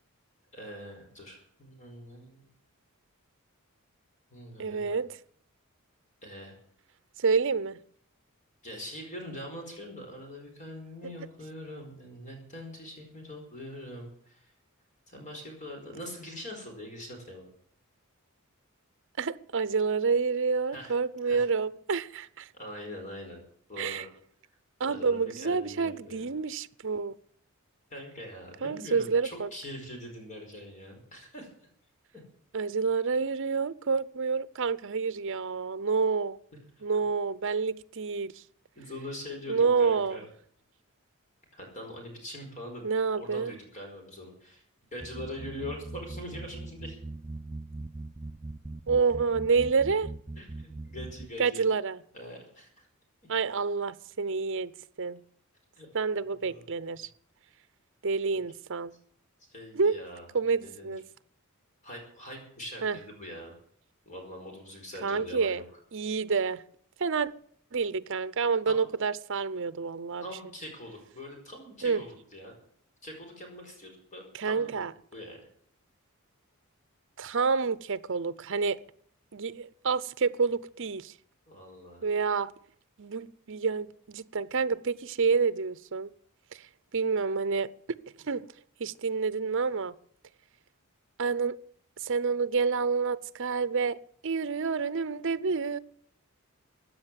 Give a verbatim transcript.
Ee, dur. Evet. Ee, Söyleyeyim mi? ya şey biliyorum, devamını hatırlıyorum da arada bir kalbimi yokluyorum. Netten çiçek mi topluyorum. Sen başka bir konularda nasıl, girişi nasıl ya, girişini hatırlayamadım. Acılara yürüyor, Heh, heh. korkmuyorum. Aynen aynen. Doğru. Abi ama Arada bir güzel bir kalbimi şarkı yokluyorum. değilmiş bu. Kanka ya, Kanka bilmiyorum, sözlere çok bak. keyifliydi dinlerken ya. Acılara yürüyor, korkmuyorum. Kanka hayır ya. No. No. Benlik değil. Biz ona şey diyorduk kanka. No. Hatta o hani biçim falan da Ne oradan abi? duyduk galiba biz onu. Gacılara yürüyor korkmuyorum diye. Oha neylere? Gacı gacı. Gacılara. Ee, Ay Allah seni iyi etsin. Sizden de bu beklenir. Deli insan. şeydi ya. Neydi? Komedisiniz. Hype, hype bir Heh. şarkıydı bu ya. Vallahi modumuzu yükseltiyordu, yalan Kanki yok. iyi de. Fena değildi kanka ama ben o Tam kadar sarmıyordu vallahi bir tam şey. kekoluk. Böyle tam Hı. kekoluktu ya. Kekoluk yapmak istiyorduk da tam Kanka bu yani. tam kekoluk. Hani gi- az kekoluk değil. Vallahi. Veya bu ya cidden kanka peki şeye ne diyorsun? Bilmiyorum hani hiç dinledin mi ama Anın, sen onu gel anlat kalbe yürüyor önümde büyük.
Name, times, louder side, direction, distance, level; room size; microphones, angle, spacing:
voice 1, 0.5-2.5 4.3-4.9 6.2-6.5 8.6-14.5 15.1-17.5 20.7-21.0 21.2-21.5 22.5-23.4 23.7-24.1 24.8-26.3 27.9-31.5 36.5-36.6 36.9-37.0 38.7-40.3 41.5-42.9 43.2-44.6 44.9-47.0 50.4-51.6 52.1-52.9 55.8-55.9 56.2-57.1 59.5-60.9 61.8-63.6 64.0-65.6 68.7-68.8 70.2-72.5 73.0-74.8 75.1-75.5 81.5-82.1, left 1 dB, 35° left, 4.9 m, -43 dB
voice 2, 4.6-5.2 7.2-7.8 11.0-11.1 19.2-22.5 23.8-24.0 24.8-27.1 28.6-29.5 32.5-36.4 36.8-38.3 39.5-40.2 42.8-43.6 48.9-50.1 51.4-52.0 53.3-54.7 55.0-55.2 55.9-57.1 58.0-58.9 59.8-60.0 60.3-61.0 62.8-63.0 65.0-65.6 65.9-66.6 67.0-67.3 67.7-70.2 71.8-72.0 74.3-74.9 77.2-78.8 79.3-81.1 82.0-82.5 83.0-86.1 86.5-86.6 86.9-87.7 88.2-88.5 88.8-89.9 91.2-91.6 92.0-95.8, right 5 dB, 60° right, 0.7 m, -28 dB
sound 1, 45.0-51.3, right 2 dB, 15° right, 0.5 m, -41 dB
16.0 x 9.7 x 7.5 m
head